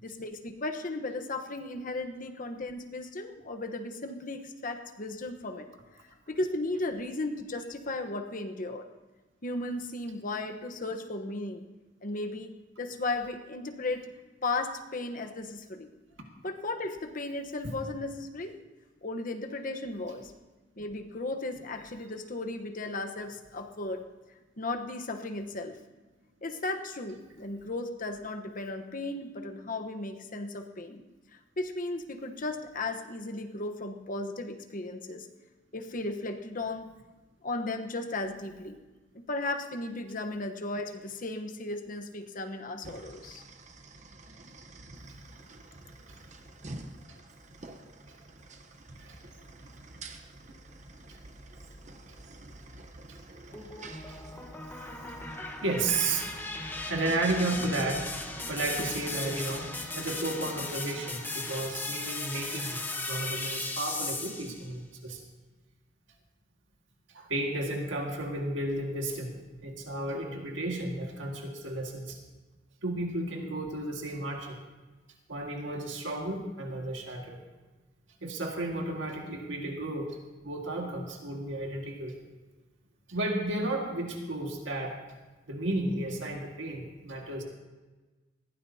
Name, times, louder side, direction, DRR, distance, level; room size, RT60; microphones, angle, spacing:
voice 1, 0.0-5.7 6.3-8.9 9.4-11.7 12.0-12.5 12.8-14.1 14.4-15.9 16.4-18.6 19.0-20.3 20.8-24.1 24.6-25.8 26.4-31.0 31.6-35.3 35.7-36.9 37.4-38.8 39.1-43.4, left 2 dB, 45° left, 5 dB, 1.1 m, -35 dB
sound 1, 42.8-60.2, right 2 dB, 40° right, 0.9 m, -49 dB
sound 2, 53.5-64.7, left 2 dB, 10° left, 1.2 m, -37 dB
voice 2, 55.6-56.4 56.8-65.2 67.1-69.3 69.6-72.2 72.8-74.6 75.3-77.4 78.2-80.2 80.4-82.1 83.1-84.9 85.5-87.4, right 2 dB, 90° right, 1 dB, 1.9 m, -33 dB
20.5 x 15.5 x 2.8 m, 1.2 s
head